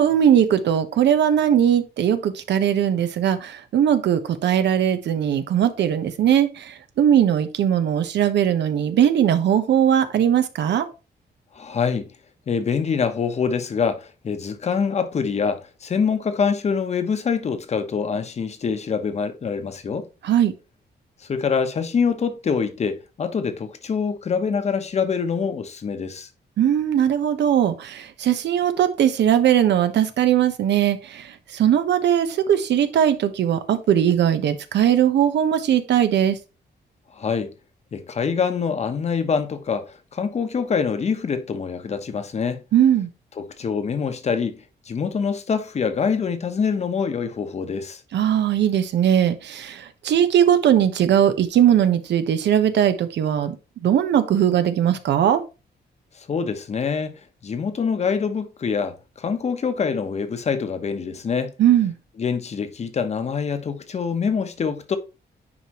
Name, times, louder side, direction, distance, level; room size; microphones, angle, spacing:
voice 1, 0.0-10.9 20.2-20.5 26.6-36.4 42.7-43.1 48.1-53.6 53.8-55.4 61.6-61.9, right 9 dB, 85° right, 1.0 m, -19 dB
voice 2, 11.5-12.1 12.5-20.1 21.3-26.3 37.1-37.5 37.9-42.6 43.4-48.0 56.2-57.1 57.4-61.5 62.2-65.0, left 6 dB, 40° left, 1.0 m, -25 dB
9.8 x 5.0 x 3.0 m
wide cardioid pair, 150°, 18 cm